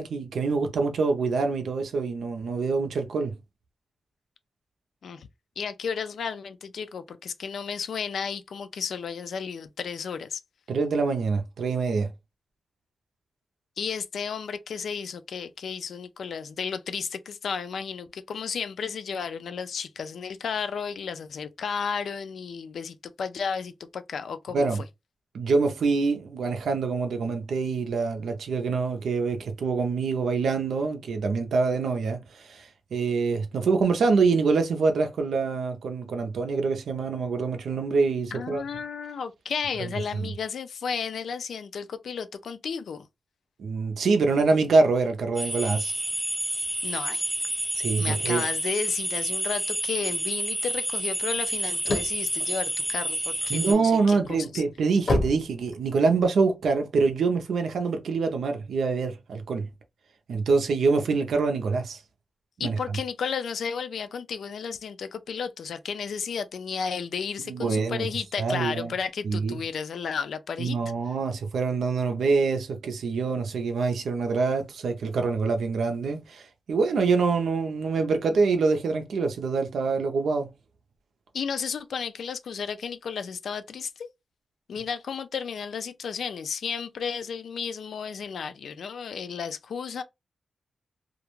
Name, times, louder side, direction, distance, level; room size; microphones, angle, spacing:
voice 1, 0.0-3.4 10.7-12.1 24.5-24.8 25.3-38.6 40.1-40.3 43.6-45.9 47.7-48.4 53.5-59.7 60.3-62.0 62.6-62.8 67.4-68.1 68.4-68.9 69.2-69.6 70.6-80.5, right 4 dB, 85° right, 0.5 m, -25 dB
voice 2, 5.6-10.4 13.8-24.7 38.3-43.1 46.8-47.3 48.0-54.6 62.6-70.8 81.3-84.1 84.7-90.0, left 6 dB, 75° left, 0.3 m, -33 dB
sound 1, 45.4-53.7, right 1 dB, 10° right, 0.7 m, -29 dB
sound 2, 51.4-53.5 54.0-56.3, left 2 dB, 45° left, 0.6 m, -29 dB
2.3 x 2.1 x 3.0 m
wide cardioid pair, 130°, 0 cm